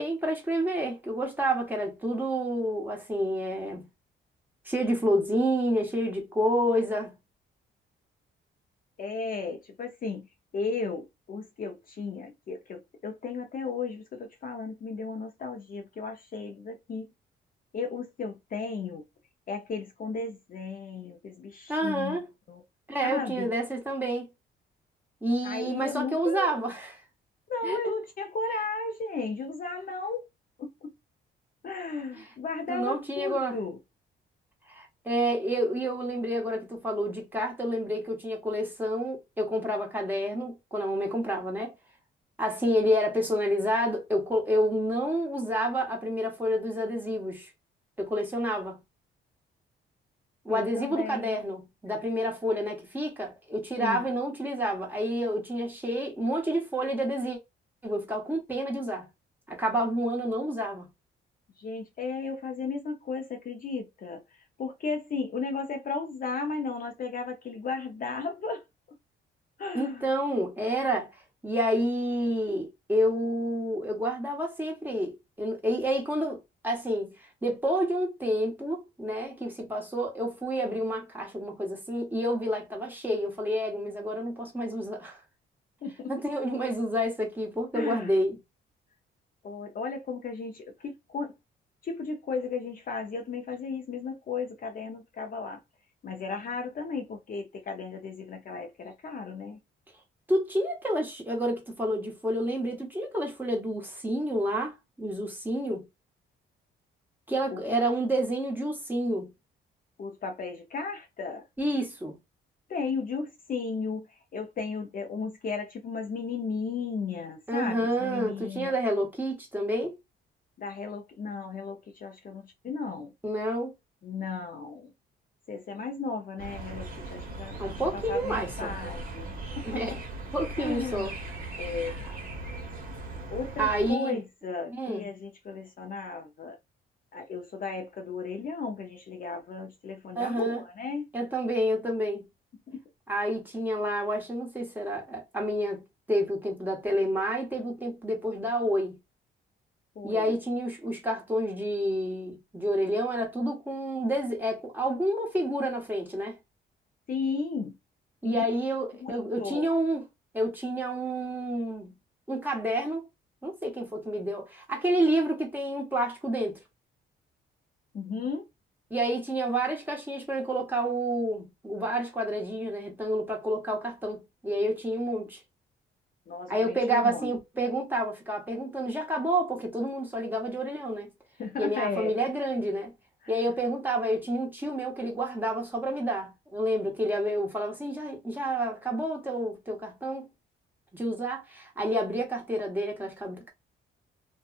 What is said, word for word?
para escrever, que eu gostava, que era tudo assim, é, cheio de florzinha, cheio de coisa. É, tipo assim, eu, os que eu tinha, que, que eu, eu tenho até hoje, por isso que eu tô te falando, que me deu uma nostalgia, porque eu achei eles aqui. Eu, os que eu tenho é aqueles com desenho, aqueles bichinhos, Aham. É, eu tinha sabe? dessas também. E, Aí mas eu só que eu nunca, usava. não, eu não tinha coragem de usar, não. Eu Guardava não tinha agora. tudo. É, eu, e eu lembrei agora que tu falou de carta, eu lembrei que eu tinha coleção, eu comprava caderno, quando a mamãe comprava, né? Assim, ele era personalizado, eu, co- eu não usava a primeira folha dos adesivos, eu colecionava. O Eu adesivo do também. caderno, da primeira folha, né, que fica, eu tirava e Sim. não utilizava. Aí eu tinha cheio, um monte de folha de adesivo, eu ficava com pena de usar. Acabava um ano, eu não usava. Gente, é, eu fazia a mesma coisa, você acredita? Porque assim, o negócio é para usar, mas não, nós pegava aquele, e guardava. Então, era. E aí eu, eu guardava sempre. Eu- e aí quando, assim, depois de um tempo, né, que se passou, eu fui abrir uma caixa, alguma coisa assim, e eu vi lá que tava cheio. Eu falei, é, mas agora eu não posso mais usar. Não tenho onde mais usar isso aqui, porque eu guardei. Olha olha como que a gente, que co- tipo de coisa que a gente fazia, eu também fazia isso, mesma coisa, o caderno ficava lá. Mas era raro também, porque ter caderno de adesivo naquela época era caro, né? Tu tinha aquelas, agora que tu falou de folha, eu lembrei, tu tinha aquelas folhas do ursinho lá, os ursinhos, que ela, Os, era um desenho de ursinho. os papéis de carta, Isso. tenho de ursinho, eu tenho é, uns que era tipo umas menininhas, sabe? As Aham. Tu tinha menininhas da Hello Kitty também? da Hello Kitty. Não, Hello Kitty eu acho que eu não tive, não. Não. Não. Você você é mais nova, né? Hello Kitty, acho que já, Um já tinha pouquinho passado minha mais só. fase. É, pouquinho só. É, outra Aí, coisa que a hum, gente colecionava, ah, eu sou da época do orelhão, que a gente ligava de telefone da aham, rua, né? eu também, eu também. Aí tinha lá, eu acho, não sei se era, a minha teve o tempo da Telemar e teve o tempo depois da Oi. E aí Foi. tinha os, os cartões de, de orelhão, era tudo com, dese- é, com alguma figura na frente, né? Sim, E aí eu, eu, eu tinha muito. um, eu tinha um, um caderno, não sei quem foi que me deu, aquele livro que tem um plástico dentro. Uhum. E aí tinha várias caixinhas para colocar o, o- vários quadradinhos, né, retângulo para colocar o cartão. E aí eu tinha um monte. Nossa, eu Aí eu também tinha um pegava assim, eu monte. perguntava, ficava perguntando, já acabou? Porque todo mundo só ligava de orelhão, né? E a minha família É. é grande, né? E aí eu perguntava, eu tinha um tio meu que ele guardava só para me dar. Eu lembro que ele eu falava assim, já, já acabou o teu, teu cartão de usar? Aí ele abria a carteira dele, aquelas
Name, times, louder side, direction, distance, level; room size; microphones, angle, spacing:
voice 1, 0.0-3.9 4.6-7.1 21.7-22.2 22.9-24.3 25.2-26.9 27.6-27.9 32.1-32.2 32.7-33.6 34.7-41.7 42.4-47.5 48.0-48.8 50.4-57.4 57.8-59.1 59.5-60.9 69.7-71.1 71.4-76.4 76.6-85.2 86.1-88.4 100.3-105.8 107.3-109.3 111.6-112.1 117.5-119.9 123.2-123.7 127.6-128.7 129.6-130.0 130.3-131.1 133.6-134.2 134.7-135.1 140.1-140.6 141.1-142.2 143.1-145.8 146.1-149.0 150.0-156.4 158.2-160.0 160.3-161.9 162.3-163.0 163.4-166.6 168.9-175.4 176.5-181.1 181.6-182.9 183.3-190.2 190.9-193.5, equal, 10° right, 1.2 m, -29 dB
voice 2, 9.0-10.3 10.5-17.1 17.7-19.0 19.5-22.6 23.1-23.5 25.4-26.5 27.5-30.3 30.6-30.9 31.6-33.8 50.5-51.4 53.8-54.1 61.6-64.2 64.6-68.6 69.6-70.0 85.8-86.1 87.7-88.1 89.4-91.3 91.8-95.6 96.0-99.6 107.5-107.6 110.0-111.4 112.7-114.1 114.3-118.7 120.6-123.1 124.0-124.9 125.5-129.8 130.6-131.1 131.6-132.0 133.3-136.6 137.1-141.0 142.7-142.8 150.0-150.3 157.1-157.7 158.2-158.4 159.0-159.1 159.4-159.7 167.9-168.4 176.3-177.3 181.4-182.1, left 4 dB, 45° left, 0.6 m, -35 dB
sound 1, 126.4-133.9, right 2 dB, 45° right, 1.1 m, -39 dB
2.7 x 2.3 x 2.4 m
cardioid pair, 90°, 20 cm